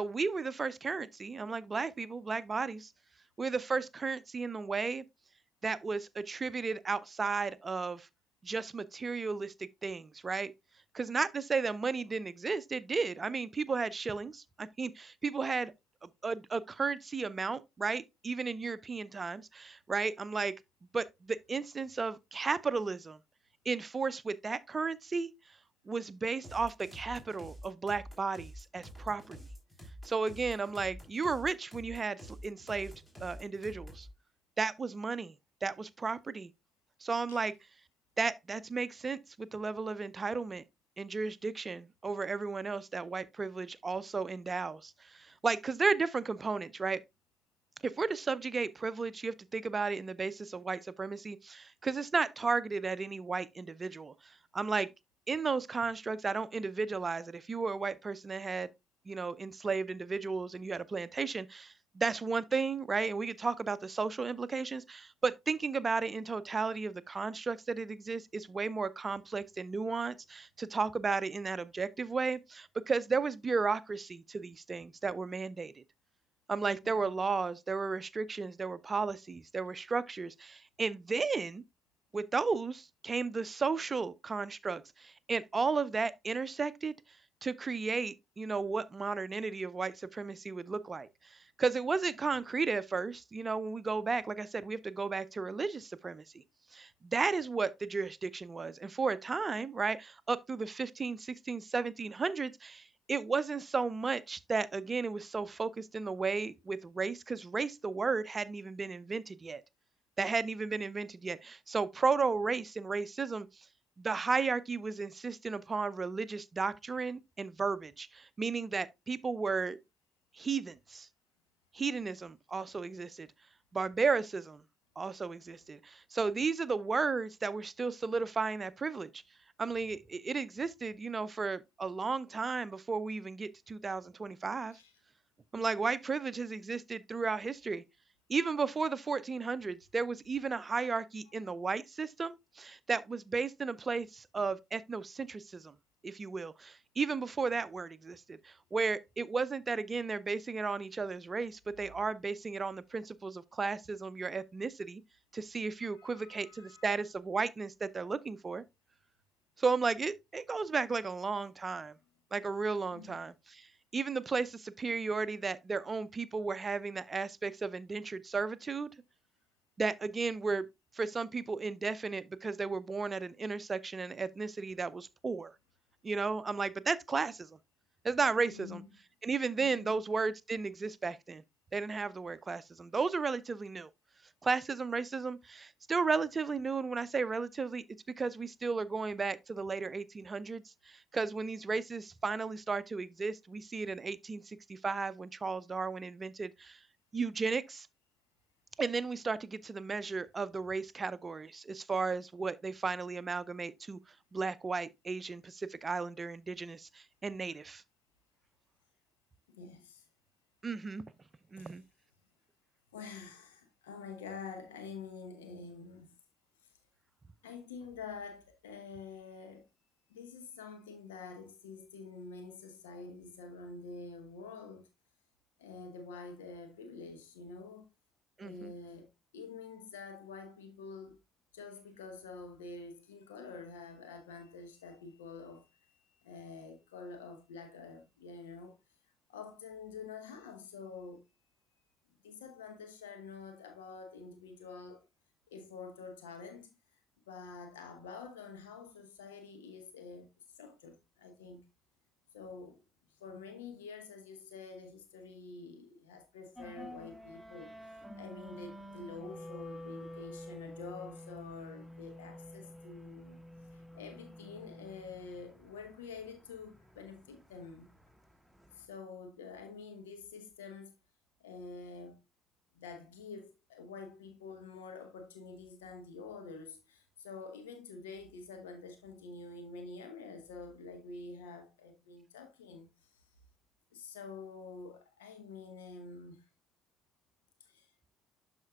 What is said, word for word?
we were the first currency. I'm like, black people, black bodies. We're the first currency in the way that was attributed outside of just materialistic things, right? Because not to say that money didn't exist, it did. I mean, people had shillings. I mean, people had a, a, a currency amount, right? Even in European times, right? I'm like, but the instance of capitalism enforced with that currency was based off the capital of black bodies as property. So again, I'm like, you were rich when you had s- enslaved uh, individuals. That was money. That was property. So I'm like, that that makes sense with the level of entitlement and jurisdiction over everyone else that white privilege also endows. Like, because there are different components, right? If we're to subjugate privilege, you have to think about it in the basis of white supremacy because it's not targeted at any white individual. I'm like, in those constructs, I don't individualize it. If you were a white person that had, you know, enslaved individuals and you had a plantation, that's one thing, right? And we could talk about the social implications, but thinking about it in totality of the constructs that it exists is way more complex and nuanced to talk about it in that objective way because there was bureaucracy to these things that were mandated. I'm like, there were laws, there were restrictions, there were policies, there were structures. And then with those came the social constructs. And all of that intersected to create, you know, what modernity of white supremacy would look like. Because it wasn't concrete at first. You know, when we go back, like I said, we have to go back to religious supremacy. That is what the jurisdiction was. And for a time, right, up through the fifteen, sixteen, seventeen hundreds, it wasn't so much that again it was so focused in the way with race because race the word hadn't even been invented yet that hadn't even been invented yet so proto race and racism, the hierarchy was insistent upon religious doctrine and verbiage, meaning that people were heathens. Hedonism also existed. Barbaricism also existed. So these are the words that were still solidifying that privilege. I mean, it, it existed, you know, for a long time before we even get to two thousand twenty-five. I'm like, white privilege has existed throughout history. Even before the fourteen hundreds, there was even a hierarchy in the white system that was based in a place of ethnocentrism, if you will, even before that word existed, where it wasn't that, again, they're basing it on each other's race, but they are basing it on the principles of classism, your ethnicity, to see if you equivocate to the status of whiteness that they're looking for. So I'm like, it, it goes back like a long time, like a real long time. Even the place of superiority that their own people were having the aspects of indentured servitude that again were for some people indefinite because they were born at an intersection and ethnicity that was poor. You know, I'm like, but that's classism. That's not racism. Mhm. And even then, those words didn't exist back then. They didn't have the word classism. Those are relatively new. Classism, racism, still relatively new. And when I say relatively, it's because we still are going back to the later eighteen hundreds. Because when these races finally start to exist, we see it in eighteen sixty-five when Charles Darwin invented eugenics. And then we start to get to the measure of the race categories as far as what they finally amalgamate to black, white, Asian, Pacific Islander, indigenous, and native. Yes. Mm-hmm. Mm-hmm. Well, oh my God. I mean, um, I think that uh, this is something that exists in many societies around the world. Uh, the white uh, privilege, you know, Mm-hmm. uh, it means that white people, just because of their skin color, have advantage that people of uh, color of black, uh, you know, often do not have. So these advantages are not about individual effort or talent, but about on how society is uh, structured, I think. So for many years, as you said, the history has preferred white people. I mean, the, the laws or the education or jobs or the access to everything uh, were created to benefit them. So the, I mean, these systems uh, that give white people more opportunities than the others. So even today, this advantage continue in many areas. So like we have uh, been talking. So I mean, um,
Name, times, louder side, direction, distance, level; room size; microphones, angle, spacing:
voice 1, 0.0-2.9 3.4-5.0 5.6-8.1 8.4-10.5 10.9-15.7 16.0-20.5 20.9-23.2 23.7-25.3 25.9-29.4 30.0-32.9 33.2-34.1 34.6-35.3 35.6-36.5 37.0-37.5 38.2-40.6 41.0-47.0 47.8-54.9 55.3-58.7 59.1-75.8 76.5-81.6 82.1-86.9 87.4-96.4 96.7-109.6 110.2-113.5 114.0-119.8 120.3-121.1 121.7-123.3 123.7-124.6 125.0-129.2 129.6-134.8 135.5-137.8 138.3-145.7 146.0-155.0 155.3-158.6 159.6-161.9 162.3-163.7 163.9-168.9 169.8-170.7 171.0-175.5 176.0-177.5 178.0-178.8 179.2-181.4 181.7-183.9 184.4-187.8 188.2-196.8 197.1-197.9 198.8-204.0 204.3-207.8 210.6-211.0 211.5-211.8 228.4-228.7, right 4 dB, 35° right, 0.5 m, -34 dB
sound 1, 26.4-34.1, equal, 15° left, 3.7 m, -48 dB
voice 2, 155.8-157.0 162.9-163.2 178.5-178.9 179.6-180.0 209.5-210.1 211.6-211.8 212.9-216.1 217.4-219.6 220.1-224.9 225.6-227.9 228.4-231.2 231.5-235.7 236.2-238.8 239.3-241.2 242.2-245.0 245.5-246.8 247.3-250.3 250.6-251.7 252.3-252.8 253.2-257.7 258.2-263.4 263.7-267.9 268.8-270.9 271.4-272.2 272.7-282.9 283.9-286.5 287.6-287.9, left 4 dB, 80° left, 1.0 m, -47 dB
sound 2, 256.6-268.9, equal, ahead, 1.3 m, -50 dB
12.0 x 4.3 x 2.3 m
figure-of-eight pair, 45°, 0 cm